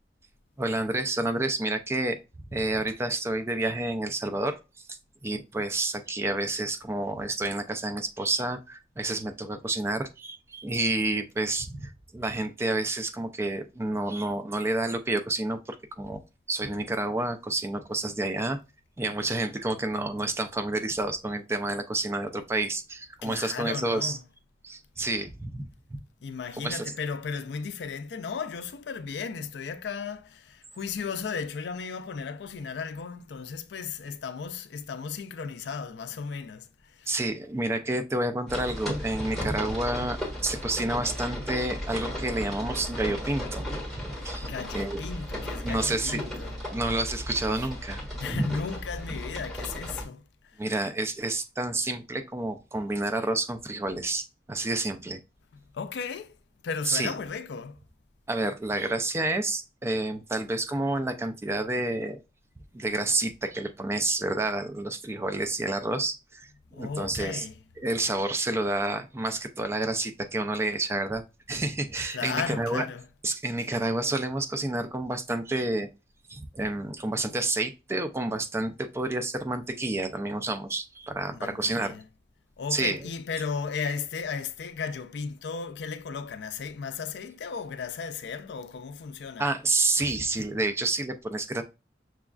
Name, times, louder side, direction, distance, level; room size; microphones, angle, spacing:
voice 1, 0.6-2.2 2.5-4.6 4.9-16.2 16.5-18.6 19.0-24.2 24.6-26.0 26.6-26.8 37.1-43.7 43.9-45.0 45.6-46.3 46.7-48.0 48.3-48.5 50.6-55.2 56.9-57.1 58.3-62.2 62.7-66.5 66.7-67.5 67.8-71.2 71.5-72.8 73.2-75.9 76.3-82.0 82.7-83.0 89.4-91.6, right 2 dB, 15° right, 0.3 m, -29 dB
voice 2, 23.2-24.2 26.2-37.1 44.4-46.6 48.2-50.2 50.5-50.6 55.7-56.4 56.6-57.8 66.7-67.6 72.1-73.1 81.3-82.0 82.6-89.5, left 5 dB, 75° left, 0.4 m, -35 dB
sound 1, 38.5-50.0, equal, ahead, 1.2 m, -35 dB
6.0 x 2.3 x 2.3 m
head